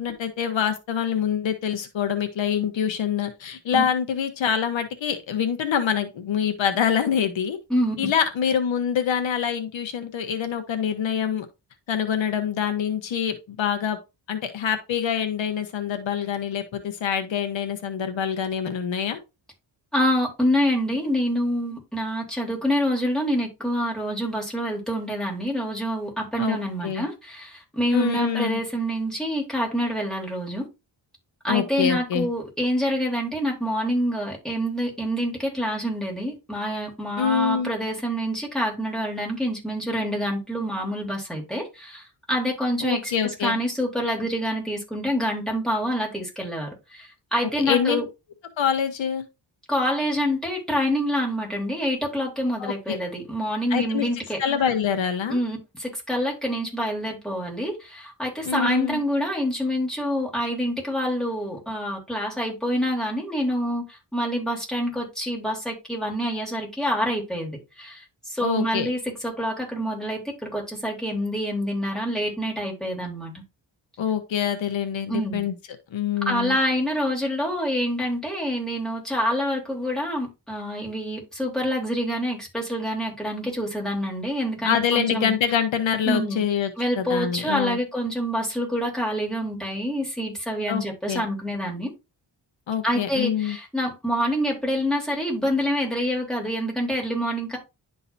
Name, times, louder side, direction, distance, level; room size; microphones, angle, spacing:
voice 1, 0.0-7.6 8.0-11.5 11.9-14.0 14.3-19.2 26.4-26.6 26.8-27.1 27.9-28.6 31.5-32.3 37.2-37.7 42.8-43.6 47.6-48.0 48.6-49.3 52.6-53.0 53.7-54.1 54.4-55.4 58.4-59.0 68.4-68.9 74.0-75.5 75.9-76.6 84.6-86.7 87.0-87.8 90.7-91.2 92.7-93.6, left 8 dB, 90° left, 1.2 m, -25 dB
voice 2, 19.9-30.7 31.4-48.0 49.7-54.4 55.3-73.3 75.1-75.5 76.2-85.3 86.1-86.4 86.8-91.9 92.8-97.6, equal, ahead, 3.5 m, -26 dB
11.5 x 3.8 x 2.7 m
cardioid pair, 95°, 44 cm